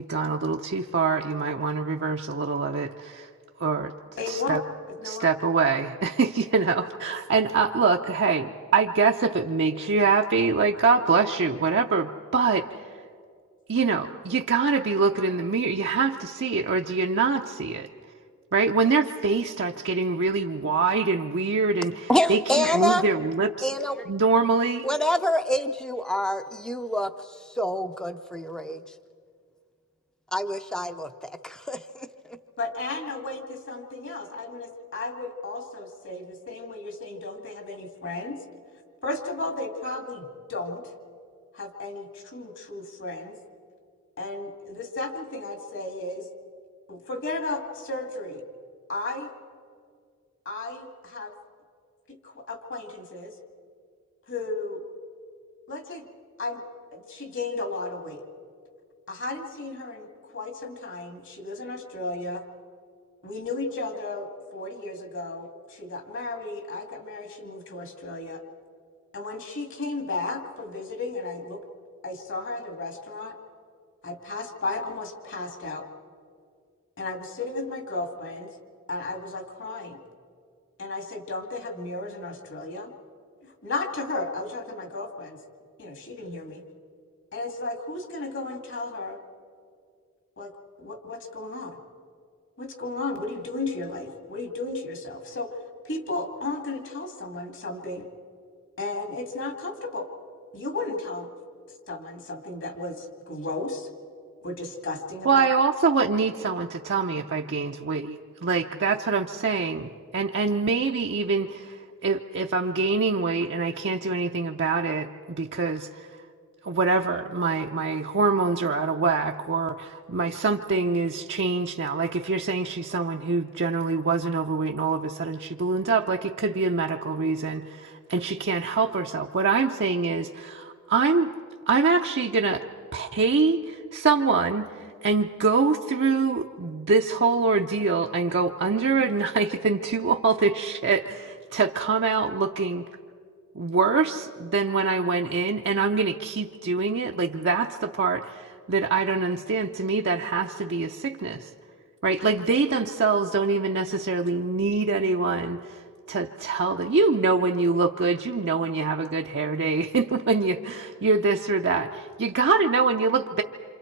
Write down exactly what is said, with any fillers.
gone a little too far, you might wanna reverse a little of it or It step worked, you know what? step away, you know? And, uh, look, hey, I guess if it makes you happy, like, God bless you, whatever, but, you know, you gotta be looking in the mirror, you have to see it, or do you not see it, right? When their face starts getting really wide and weird and they can't move Anna, their lips Anna, normally. whatever age you are, you look so good for your age. I wish I looked that good. But Anna, wait to something else. I'm gonna, I would also say the same way you're saying, don't they have any friends? First of all, they probably don't have any true, true friends. And the second thing I'd say is, forget about surgery. I, I have acquaintances who, let's say, I, she gained a lot of weight. I hadn't seen her in quite some time. She lives in Australia. We knew each other forty years ago. She got married. I got married. She moved to Australia. And when she came back for visiting and I looked, I saw her at the restaurant, I passed by, almost passed out. And I was sitting with my girlfriends and I was like crying. And I said, don't they have mirrors in Australia? Not to her. I was talking to my girlfriends. You know, she didn't hear me. And it's like, who's going to go and tell her, like, what, what's going on? What's going on? What are you doing to your life? What are you doing to yourself? So people aren't going to tell someone something, and it's not comfortable. You wouldn't tell someone something that was gross or disgusting. Well, I also wouldn't need someone to tell me if I gained weight. Like, that's what I'm saying. And and maybe even if, if I'm gaining weight and I can't do anything about it because whatever, my my hormones are out of whack or my something is changed now. Like if you're saying she's someone who generally wasn't overweight and all of a sudden she ballooned up, like it could be a medical reason and she can't help herself. What I'm saying is I'm I'm actually gonna pay someone and go through this whole ordeal and go under a knife and do all this shit to come out looking worse than when I went in, and I'm gonna keep doing it. Like that's the part that I don't understand. To me, that has to be a sickness, right? Like they themselves don't even necessarily need anyone to tell them. You know when you look good, you know when you have a good hair day, and when you you're this or that. You gotta know when you look bad.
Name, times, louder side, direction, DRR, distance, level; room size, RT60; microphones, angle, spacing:
voice 1, 0.0-3.3 3.6-3.9 4.3-4.6 5.0-12.7 13.7-17.9 18.5-23.7 24.1-24.9 105.2-116.1 116.6-131.3 131.7-132.6 132.9-134.7 135.0-142.9 143.5-151.5 152.0-155.8 156.1-163.4, right 4 dB, 55° right, 2 dB, 0.6 m, -24 dB
voice 2, 4.2-4.6 5.0-5.3 32.6-38.4 39.0-40.9 41.5-43.4 44.2-46.3 46.9-48.4 48.9-49.3 50.5-51.3 52.1-53.4 54.3-54.8 55.7-56.1 56.4-56.6 56.9-58.2 59.1-62.4 63.2-68.4 69.1-71.6 72.0-73.4 74.0-75.8 77.0-78.5 78.9-80.0 80.8-82.9 83.4-85.4 85.8-86.6 87.3-89.2 90.4-90.5 90.8-91.8 92.6-95.6 95.8-98.1 98.8-100.1 100.5-101.3 101.9-103.9 104.4-105.5, left 2 dB, 60° left, 5 dB, 2.1 m, -34 dB
voice 3, 22.1-23.0 23.6-24.0 24.8-27.1 27.6-28.8 30.3-32.1, equal, 5° left, 9 dB, 0.5 m, -26 dB
27.5 x 26.5 x 4.5 m, 2.2 s
head